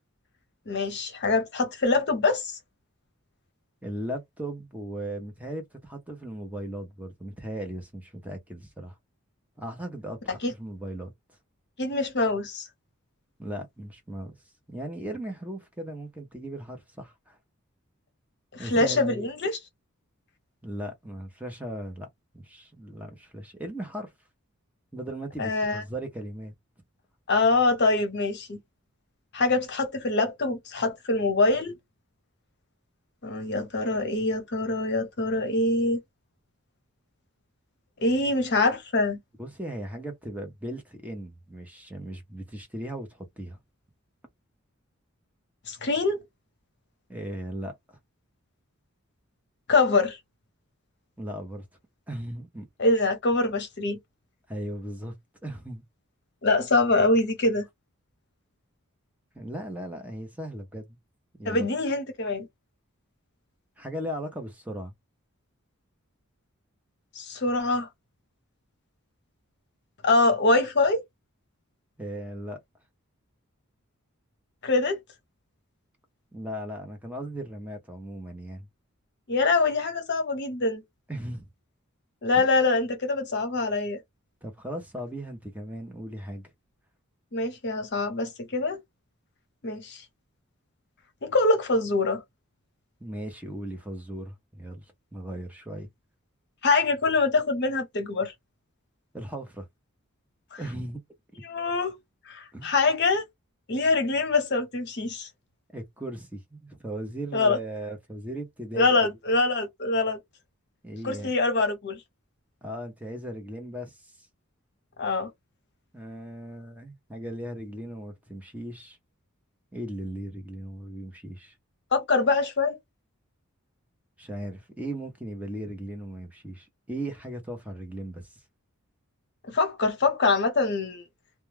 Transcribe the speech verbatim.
ماشي، حاجة بتتحط في اللابتوب بس. اللابتوب، ومتهيألي بتتحط في الموبايلات برضه، متهيألي بس مش متأكد الصراحة. أعتقد اه بتتحط في أكيد. الموبايلات. أكيد مش ماوس. لا مش ماوس، يعني ارمي حروف كده ممكن تجيب الحرف صح. فلاشة اسأل. بالإنجلش. لا ما فلاشة، لا مش لا مش فلاشة، ارمي حرف بدل ما انتي آه. بتهزري كلمات. آه طيب ماشي. حاجة بتتحط في اللابتوب وبتتحط في الموبايل. آه يا ترى ايه، يا ترى يا ترى ايه. ايه مش عارفة. بصي هي حاجة بتبقى بيلت ان، مش مش بتشتريها وتحطيها. سكرين. إيه لا. كفر. لا برضه. ايه ده، كفر بشتريه. ايوه بالظبط. لا صعبة قوي دي كده. لا لا لا هي سهلة بجد طب يعني. اديني هنت كمان. حاجة ليها علاقة بالسرعة. سرعة. اه واي فاي. إيه لا. كريدت. لا لا انا كان قصدي الرامات عموما يعني. يا لهوي دي حاجة صعبة جدا. لا لا لا انت كده بتصعبها عليا. طب خلاص صعبيها انت كمان، قولي حاجة. ماشي يا صعب بس كده. ماشي. ممكن اقولك فزورة. ماشي قولي فزورة، يلا نغير شوية. حاجة كل ما تاخد منها بتكبر. الحفرة. يوه. حاجة ليها رجلين بس ما بتمشيش. الكرسي. فوازير. غلط. فوازير ابتدائي. غلط غلط غلط. ايه الكرسي يعني؟ ليه أربع رجول. اه انت عايزة رجلين بس. اه. آه حاجة ليها رجلين وما بتمشيش. ايه اللي ليه رجلين وما بيمشيش؟ فكر بقى شوية. مش عارف ايه ممكن يبقى ليه رجلين وما يمشيش، ايه حاجة تقف على الرجلين بس. فكر فكر عامة.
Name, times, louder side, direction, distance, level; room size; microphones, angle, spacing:
voice 1, 0.7-2.6 10.4-10.5 11.8-12.7 18.5-19.6 25.4-25.8 27.3-28.6 29.3-31.8 33.2-36.0 38.0-39.2 45.7-46.2 49.7-50.2 52.8-54.0 56.4-57.7 61.5-62.5 67.1-67.9 70.0-71.0 74.6-75.0 79.3-80.8 82.2-84.0 87.3-88.8 89.6-90.0 91.2-92.2 96.6-98.3 100.5-100.6 101.4-102.0 102.3-103.3 103.7-105.3 107.3-107.6 108.7-110.2 111.0-112.0 115.0-115.3 121.9-122.8 129.5-131.0, left 3 dB, 55° left, 0.8 m, -24 dB
voice 2, 3.8-9.0 9.6-11.1 13.4-14.4 14.7-17.4 18.6-19.3 20.6-22.1 22.3-24.1 24.9-26.5 39.4-43.6 47.1-47.8 51.2-51.7 52.1-52.7 54.5-55.1 55.4-55.8 59.3-60.9 61.4-61.7 63.8-64.9 72.0-72.6 76.3-78.7 81.1-81.4 82.3-82.5 84.4-86.5 93.0-94.9 95.1-95.9 99.1-99.7 100.6-101.0 102.5-102.7 105.7-109.0 110.8-111.3 112.6-114.3 115.9-119.0 119.7-121.5 124.2-128.4, right 1 dB, 5° right, 0.6 m, -37 dB
2.2 x 2.2 x 3.2 m
head